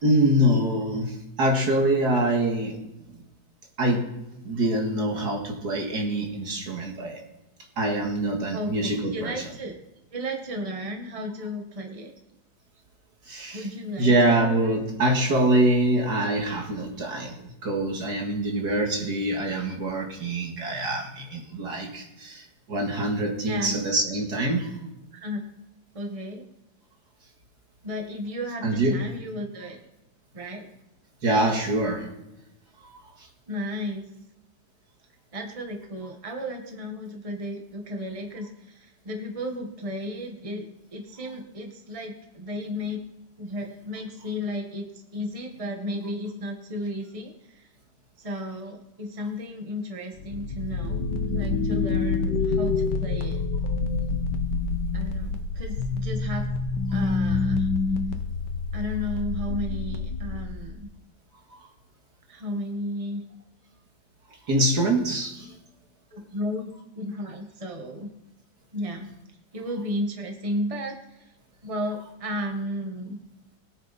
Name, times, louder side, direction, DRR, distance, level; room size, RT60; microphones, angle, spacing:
voice 1, 0.0-2.8 3.1-3.2 3.8-4.1 4.4-7.2 7.8-9.4 13.3-13.6 14.0-24.7 28.6-29.0 31.2-32.1 32.8-33.0 61.6-61.7 64.5-65.5, right 1 dB, 65° right, 1 dB, 2.6 m, -24 dB
voice 2, 8.5-9.8 10.1-12.1 13.5-14.8 23.4-23.8 25.1-25.4 25.9-26.4 27.8-29.8 30.3-30.7 33.5-34.1 35.3-43.0 43.4-44.9 45.1-47.7 48.2-51.0 51.3-53.4 54.9-56.5 56.9-57.7 58.7-60.9 62.3-63.2 65.5-65.6 66.1-66.7 66.9-68.1 68.7-69.1 69.5-71.3 71.6-73.2, equal, 20° right, 2 dB, 1.6 m, -33 dB
sound 1, 50.2-60.8, left 4 dB, 75° left, 1.7 m, -27 dB
21.5 x 8.9 x 4.2 m, 0.93 s
omnidirectional pair, 1.9 m